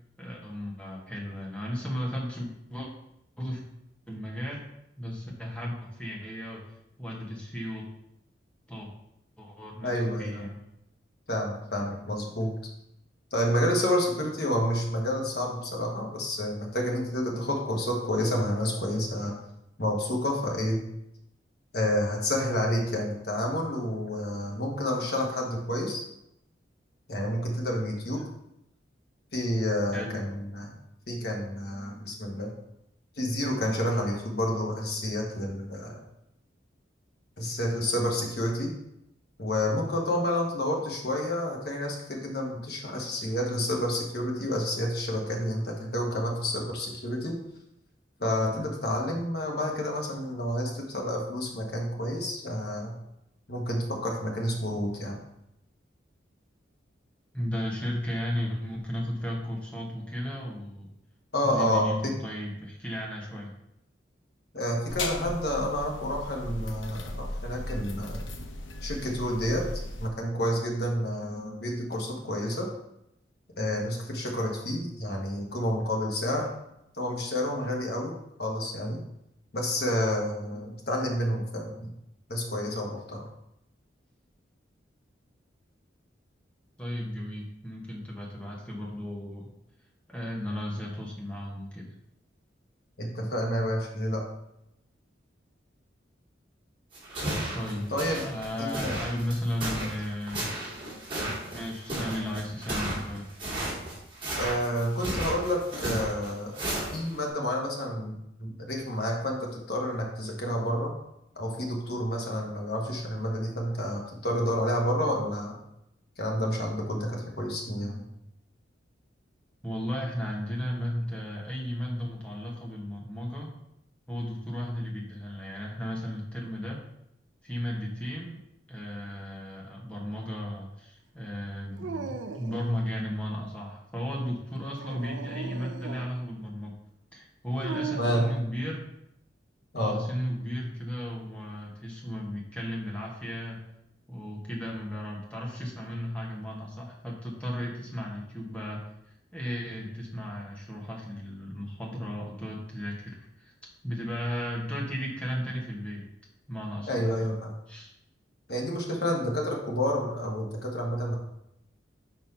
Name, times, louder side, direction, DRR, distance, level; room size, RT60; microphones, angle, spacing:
voice 1, 0.2-2.9 3.4-3.6 4.1-4.6 5.0-6.6 7.0-7.9 8.7-8.9 9.4-10.6 29.9-30.2 57.3-60.9 61.4-63.5 86.8-89.5 90.1-91.9 97.5-97.9 98.2-100.4 101.5-103.3 119.6-123.5 124.1-126.8 127.4-128.4 128.7-136.7 137.1-138.9 139.8-143.6 144.1-148.8 149.3-153.5 153.8-156.0 156.5-157.3 157.7-157.9, equal, 5° left, -2 dB, 1.3 m, -35 dB
voice 2, 9.8-10.5 11.3-12.5 13.3-19.4 19.8-20.8 21.7-26.0 27.1-28.2 29.3-30.7 31.1-32.5 33.2-36.0 37.4-38.7 39.4-47.4 48.2-52.9 53.5-55.2 61.3-62.1 64.5-68.2 68.8-69.6 70.0-72.7 73.6-76.5 77.0-78.1 78.4-79.0 79.5-81.9 82.3-83.2 93.0-94.2 97.9-98.2 98.6-99.0 104.4-106.5 106.9-110.9 111.3-115.6 116.2-118.1 138.0-138.3 139.7-140.0 156.9-157.5 158.5-161.2, equal, 55° left, 0 dB, 1.4 m, -29 dB
sound 1, 64.9-70.1, left 2 dB, 85° left, 0.8 m, -36 dB
sound 2, 96.9-107.2, right 1 dB, 25° right, 2.0 m, -34 dB
Dog, 131.8-132.7 134.7-136.1 137.6-138.4, right 5 dB, 80° right, 0.4 m, -37 dB
5.2 x 4.4 x 5.5 m, 0.80 s
head